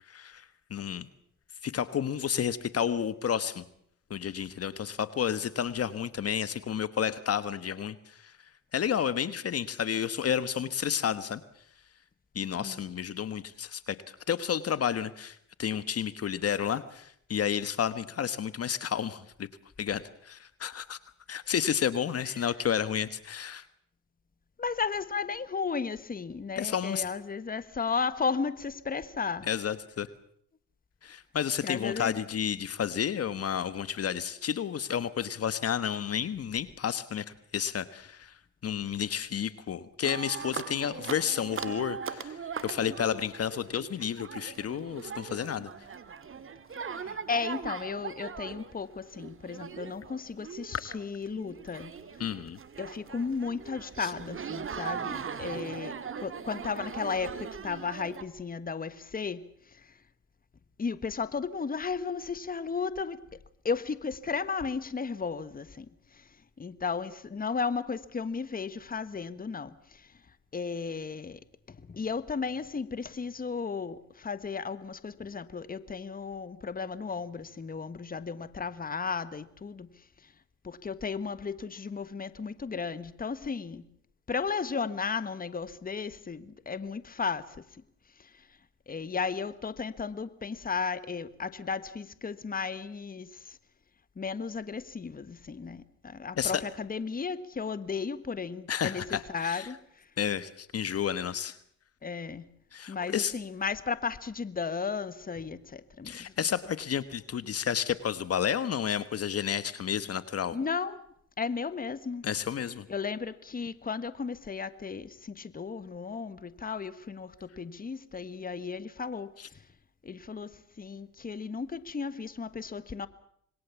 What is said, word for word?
Não fica comum você respeitar o, o próximo no dia a dia, entendeu? Então você fala, pô, às vezes você tá no dia ruim também, assim como meu colega tava no dia ruim. É legal, é bem diferente, sabe? Eu sou, eu era uma pessoa muito estressada, sabe? E, nossa, me ajudou muito nesse aspecto. Até o pessoal do trabalho, né? Eu tenho um time que eu lidero lá, e aí eles falam pra mim, cara, você tá muito mais calmo. Eu falei, pô, obrigado. Não sei se isso é bom, né? Sinal que eu era ruim antes. Mas às vezes não é nem ruim, assim, É né? só uma. É, às vezes é só a forma de se expressar. Exato, exato. Mas você Que tem às vezes vontade de, de fazer uma, alguma atividade desse sentido? Ou é uma coisa que você fala assim, ah, não, nem, nem passa pela minha cabeça, não me identifico? Porque a minha esposa tem a versão horror. Eu falei pra ela brincando, ela falou, Deus me livre, eu prefiro não fazer nada. É, então, eu, eu tenho um pouco assim, por exemplo, eu não consigo assistir luta. Uhum. Eu fico muito agitada, assim, sabe? É, qu- quando tava naquela época que tava a hypezinha da U F C, e o pessoal, todo mundo, ai, vamos assistir a luta. Eu fico extremamente nervosa, assim. Então, isso não é uma coisa que eu me vejo fazendo, não. É, e eu também, assim, preciso fazer algumas coisas. Por exemplo, eu tenho um problema no ombro, assim, meu ombro já deu uma travada e tudo, porque eu tenho uma amplitude de movimento muito grande. Então, assim, para eu lesionar num negócio desse, é muito fácil, assim. É, E aí eu tô tentando pensar é, atividades físicas mais menos agressivas, assim, né? A própria Essa academia, que eu odeio, porém é necessário. é, enjoa, né, nossa? Mas Esse- assim, mais pra parte de dança e etc mesmo. Essa parte de amplitude, você acha que é por causa do balé ou não é uma coisa genética mesmo, é natural? Não, é meu mesmo. É seu mesmo. Eu lembro que quando eu comecei a ter sentir dor no ombro e tal, eu fui no ortopedista e aí ele falou, ele falou assim que ele nunca tinha visto uma pessoa que não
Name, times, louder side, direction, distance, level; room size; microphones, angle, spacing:
voice 1, 0.1-1.1 1.6-3.6 4.1-8.4 8.7-11.4 12.3-19.5 19.8-21.0 21.3-23.7 26.6-27.0 29.5-30.1 31.0-45.7 50.7-50.8 52.2-52.6 96.4-96.6 98.7-99.7 100.2-101.6 102.7-103.3 106.0-110.6 112.2-112.9 119.4-119.5, left 8 dB, 50° left, 1.3 m, -31 dB
voice 2, 12.4-12.8 22.3-22.5 24.6-29.5 31.6-32.1 47.0-51.9 52.8-59.9 60.8-63.4 63.6-66.3 66.6-70.2 70.5-71.4 71.7-80.3 80.6-83.8 84.3-87.8 88.2-88.5 88.9-93.6 94.2-100.1 102.0-102.5 102.9-106.3 110.5-111.0 111.4-112.2 112.9-119.7 120.0-123.1, left 5 dB, 30° left, 1.5 m, -35 dB
sound 1, 40.0-58.2, right 6 dB, 45° right, 2.3 m, -40 dB
26.5 x 21.5 x 7.2 m
cardioid pair, 90°, 30 cm